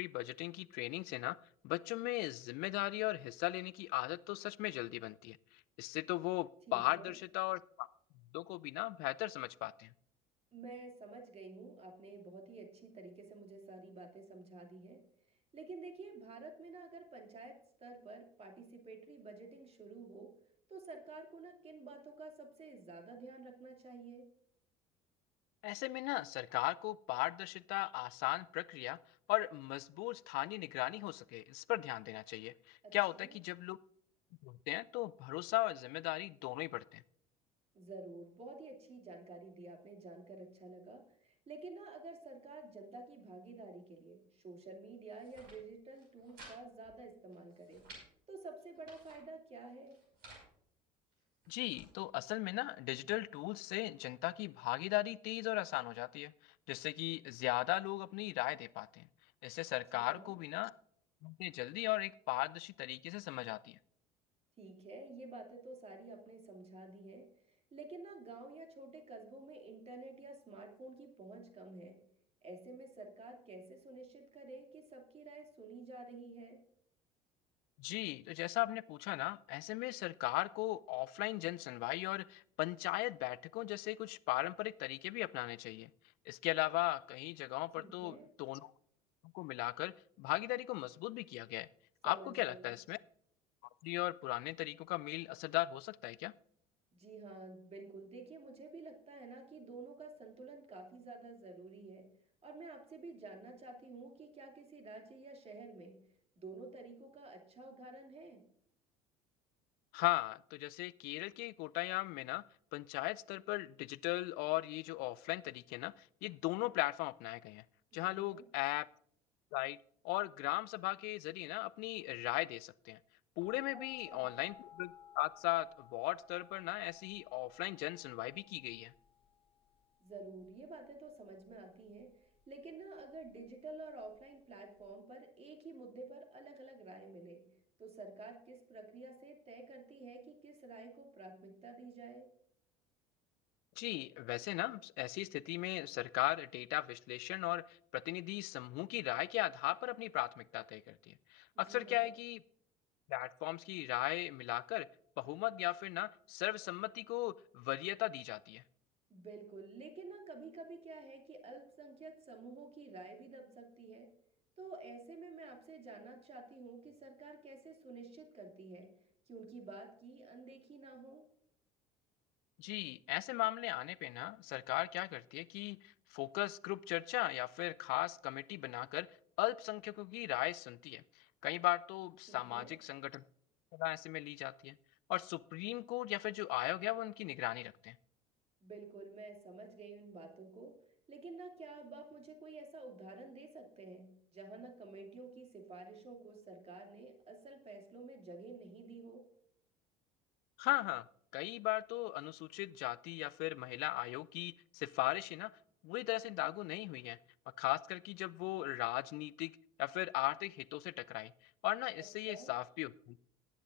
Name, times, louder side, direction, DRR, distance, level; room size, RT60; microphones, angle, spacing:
voice 1, 0.0-1.4 1.6-5.4 5.8-7.9 8.3-9.9 25.6-29.0 29.3-33.8 34.4-37.0 51.5-56.3 56.7-59.1 59.4-60.7 61.2-63.8 77.8-85.9 86.3-88.7 89.3-91.7 92.0-93.0 93.8-96.3 109.9-112.4 112.7-117.6 117.9-118.9 119.5-119.8 120.0-123.0 123.4-128.9 143.8-147.6 147.9-152.4 153.1-154.9 155.2-158.6 172.6-179.1 179.4-181.0 181.4-183.2 183.7-184.8 185.1-188.0 200.6-201.0 201.3-205.5 205.8-207.2 207.6-209.5 209.8-211.3 211.6-213.2, left 21 dB, 55° left, 21 dB, 0.4 m, -37 dB
voice 2, 6.7-7.2 10.5-15.0 15.3-20.3 20.7-24.2 32.8-33.4 37.7-50.0 59.9-60.4 64.6-72.0 72.4-76.6 87.8-88.3 92.0-92.7 96.9-102.1 102.4-106.1 106.4-108.5 117.9-118.4 123.7-124.3 130.0-137.5 137.8-142.3 151.5-152.1 159.1-164.1 164.6-168.9 169.3-171.2 182.3-182.8 188.6-190.7 191.1-199.2 212.3-212.5, right 3 dB, 30° right, 3 dB, 2.5 m, -51 dB
sound 1, 45.1-45.6 45.9-46.6 46.8-46.9 47.3-48.0 48.6-49.2 49.9-50.5 51.1-51.9, right 2 dB, 55° right, 5.5 m, -56 dB
sound 2, 123.4-134.9, left 9 dB, 30° left, 1.7 m, -60 dB
19.0 x 10.0 x 2.5 m, 0.65 s
figure-of-eight pair, 65°, 19 cm